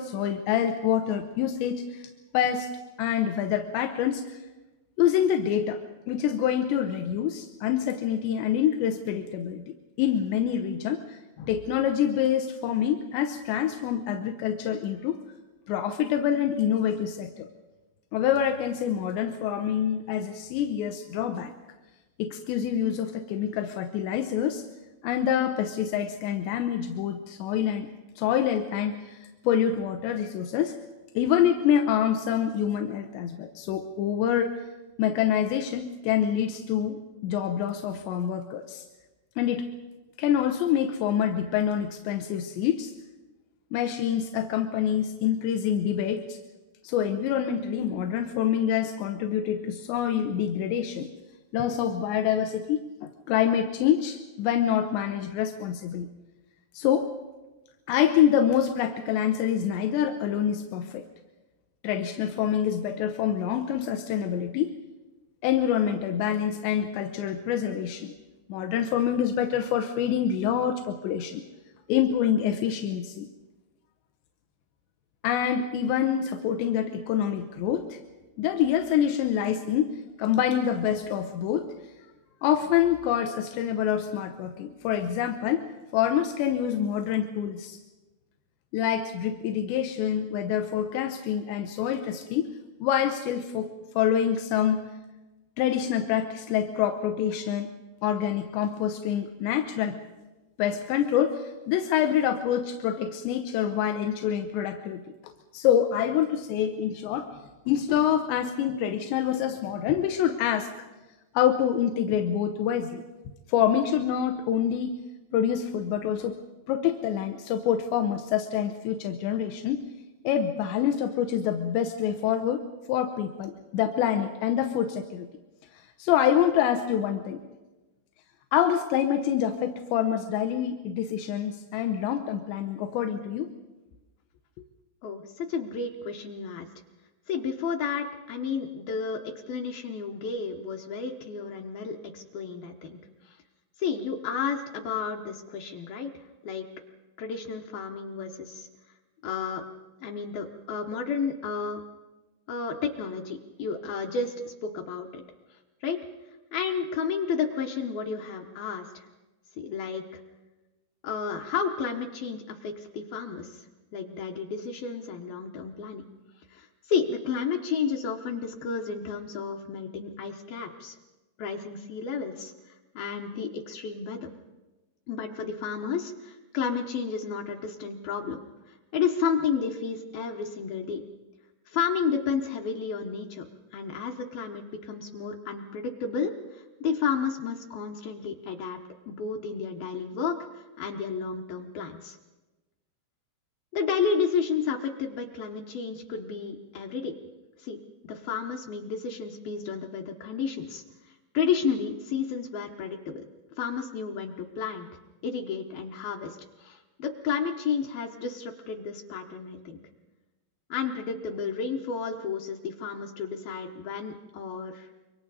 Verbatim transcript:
soil health, water usage, pest, and weather patterns using the data, which is going to reduce uncertainty and increase predictability. In many regions, technology based farming has transformed agriculture into profitable and innovative sector. However, I can say modern farming has a serious drawback. Exclusive use of the chemical fertilizers and the pesticides can damage both soil and soil health and pollute water resources. Even it may harm some human health as well. So over mechanization can lead to job loss of farm workers, and it can also make farmer depend on expensive seeds, machines, uh, companies, increasing debates. So environmentally, modern farming has contributed to soil degradation, loss of biodiversity, climate change when not managed responsibly. So I think the most practical answer is neither alone is perfect. Traditional farming is better from long-term sustainability, environmental balance and cultural preservation. Modern farming is better for feeding large population, improving efficiency, and even supporting that economic growth. The real solution lies in combining the best of both, often called sustainable or smart working. For example, farmers can use modern tools like drip irrigation, weather forecasting, and soil testing while still fo- following some traditional practice like crop rotation, organic composting, natural pest control. This hybrid approach protects nature while ensuring productivity. So, I want to say in short, instead of asking traditional versus modern, we should ask how to integrate both wisely. Farming should not only produce food but also protect the land, support farmers, sustain future generation. A balanced approach is the best way forward for people, the planet, and the food security. So, I want to ask you one thing. How does climate change affect farmers' daily decisions and long term planning according to you? Oh, such a great question you asked. See, before that, I mean, the explanation you gave was very clear and well explained, I think. See, you asked about this question, right? Like traditional farming versus, uh, I mean, the uh, modern uh, uh, technology. You uh, just spoke about it, right? And coming to the question, what you have asked, see, like uh, how climate change affects the farmers, like daily decisions and long term planning. See, the climate change is often discussed in terms of melting ice caps, rising sea levels, and the extreme weather. But for the farmers, climate change is not a distant problem. It is something they face every single day. Farming depends heavily on nature, and as the climate becomes more unpredictable, the farmers must constantly adapt both in their daily work and their long term plans. The daily decisions affected by climate change could be every day. See, the farmers make decisions based on the weather conditions. Traditionally, seasons were predictable. Farmers knew when to plant, irrigate, and harvest. The climate change has disrupted this pattern, I think. Unpredictable rainfall forces the farmers to decide when or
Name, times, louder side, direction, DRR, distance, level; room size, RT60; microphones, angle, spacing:
voice 1, 0.0-2.7 3.0-4.4 5.0-5.8 6.1-9.6 10.0-15.2 15.7-17.5 18.1-21.5 22.2-24.6 25.0-27.9 28.2-30.8 31.2-34.5 35.0-38.8 39.4-39.7 40.2-42.9 43.7-46.4 46.8-51.1 51.5-56.1 56.7-57.1 57.9-61.1 61.8-64.7 65.4-68.1 68.5-71.4 71.9-73.3 75.2-78.0 78.4-81.7 82.4-87.8 88.7-92.6 92.8-94.8 95.6-97.7 98.0-100.0 100.6-105.0 105.5-107.3 107.7-110.7 111.3-113.0 113.5-115.0 115.3-116.3 116.7-119.9 120.2-125.3 126.0-127.4 128.5-133.5, left 9 dB, 90° left, 5 dB, 3.1 m, -26 dB
voice 2, 135.0-136.7 137.3-143.0 143.2-143.4 143.8-146.1 146.4-146.7 147.2-148.7 149.2-149.6 150.0-151.8 152.5-155.2 155.8-156.0 156.5-159.1 159.6-160.2 161.0-163.7 163.9-166.0 166.5-171.0 171.4-172.5 173.0-174.3 175.1-178.4 178.7-181.0 181.7-183.5 183.7-188.8 189.1-192.2 193.7-197.1 197.6-200.8 201.3-203.2 203.6-204.9 205.2-209.8 210.7-214.9, left 6 dB, 70° left, 2 dB, 2.5 m, -31 dB
27.0 x 23.5 x 4.1 m, 1.1 s
omnidirectional pair, 4.9 m